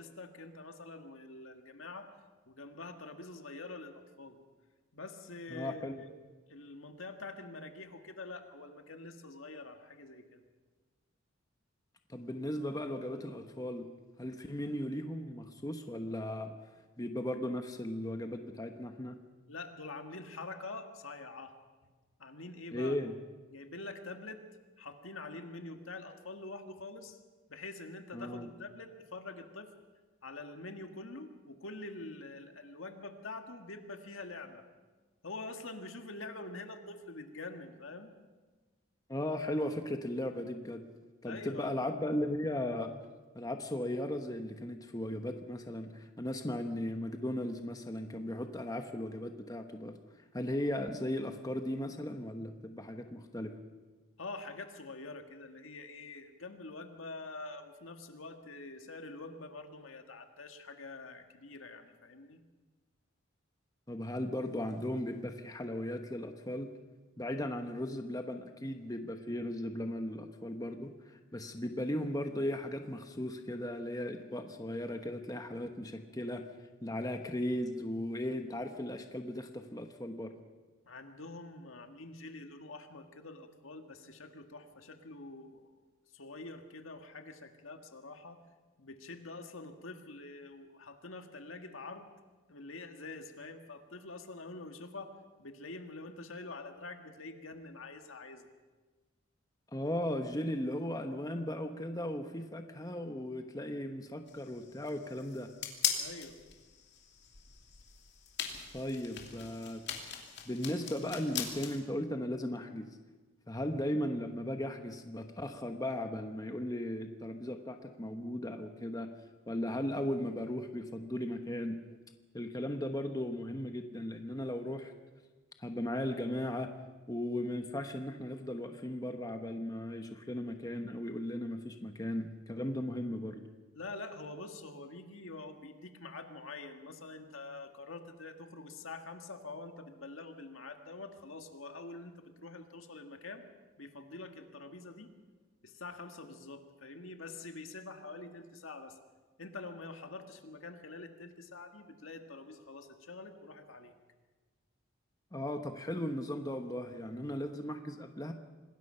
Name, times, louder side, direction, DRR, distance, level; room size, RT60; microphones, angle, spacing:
voice 1, 0.0-2.1 2.5-4.4 4.9-6.1 6.5-10.4 19.5-21.5 22.2-23.0 23.5-24.4 24.8-27.2 27.5-29.7 30.2-34.6 35.2-38.1 41.2-41.8 54.2-62.4 80.9-85.7 86.1-88.4 88.8-92.1 92.5-98.5 106.0-106.4 133.8-143.5 143.8-145.1 145.6-149.0 149.4-153.9, left 3 dB, 80° left, 6 dB, 1.8 m, -46 dB
voice 2, 5.5-6.0 12.1-13.9 14.2-16.5 17.0-19.2 22.7-23.1 28.1-28.5 39.1-40.8 41.2-42.9 43.3-50.0 50.3-53.5 63.9-66.7 67.2-76.4 76.8-80.3 99.7-105.5 108.7-109.8 110.5-112.9 113.5-119.1 119.5-121.8 122.3-124.9 125.6-126.7 127.1-133.4 155.3-158.3, left 1 dB, 20° left, 6 dB, 1.1 m, -37 dB
sound 1, 104.3-111.8, left 8 dB, 55° left, 2.8 m, -40 dB
26.0 x 20.0 x 5.7 m, 1.3 s
head